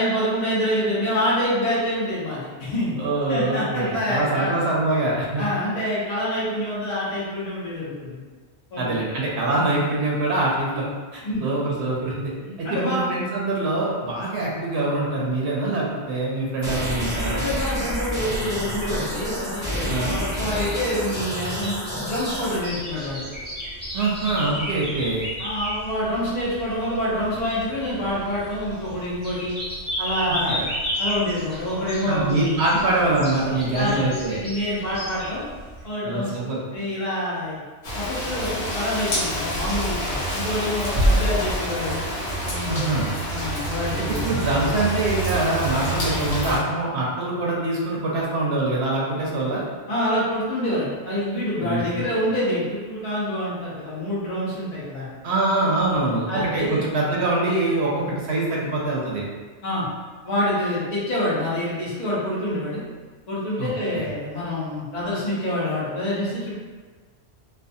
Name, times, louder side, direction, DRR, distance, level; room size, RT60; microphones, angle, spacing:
voice 1, 0.0-2.9 3.3-4.5 5.4-8.2 8.7-9.0 11.2-11.4 12.4-13.0 14.2-14.3 17.3-23.3 25.4-29.5 30.0-30.7 31.0-32.4 33.7-34.0 34.4-35.4 35.8-37.6 37.9-42.0 42.5-43.0 43.3-44.4 49.9-55.1 56.3-56.8 57.9-58.1 59.6-59.9 60.2-62.8 63.3-66.5, left 1 dB, 40° left, -8 dB, 0.9 m, -26 dB
voice 2, 3.0-5.4 8.8-10.9 11.1-12.3 12.6-17.4 19.9-20.2 23.9-25.2 30.5-30.6 32.1-34.4 36.0-36.6 40.9-41.2 42.7-43.1 44.0-49.6 51.6-52.0 55.2-59.3 63.6-64.1, right 2 dB, 75° right, -4 dB, 0.8 m, -24 dB
sound 1, 16.6-22.6, equal, 15° left, 1.1 m, -29 dB
sound 2, 18.7-35.8, equal, 10° right, 0.7 m, -34 dB
Rain, 37.8-46.6, equal, 80° left, 1.2 m, -26 dB
2.4 x 2.4 x 2.6 m, 1.4 s
omnidirectional pair, 1.1 m